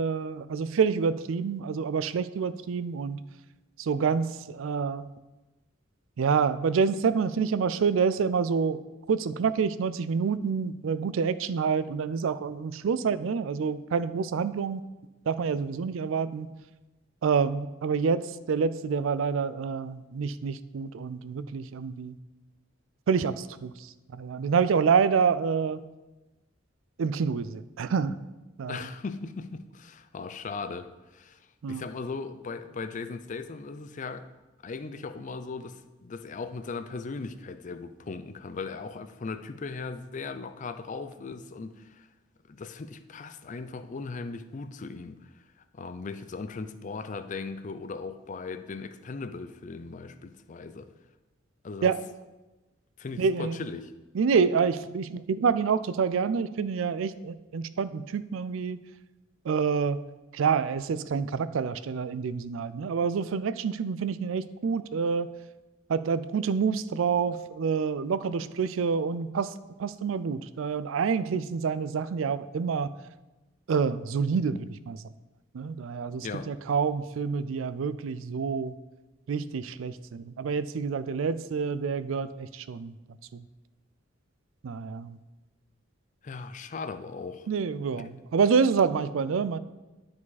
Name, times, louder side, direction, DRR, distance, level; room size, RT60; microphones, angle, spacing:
voice 1, 0.0-3.2 3.8-5.1 6.2-8.8 9.1-14.8 15.3-16.5 17.2-22.2 23.1-25.8 27.0-28.1 28.6-28.9 31.6-31.8 51.8-52.0 53.2-53.6 54.1-58.8 59.4-60.0 60.3-65.3 65.9-69.5 69.8-72.9 73.7-75.0 75.5-78.7 79.3-82.9 83.3-83.4 84.6-85.2 87.5-89.6, right 5 dB, 80° right, 15 dB, 0.4 m, -27 dB
voice 2, 28.7-31.4 31.7-34.3 34.6-42.1 42.5-45.4 45.7-50.9 51.6-51.9 53.0-53.9 76.2-76.5 86.2-87.5 87.9-88.0, left 4 dB, 40° left, 11 dB, 0.4 m, -38 dB
10.5 x 4.9 x 4.1 m, 1.1 s
head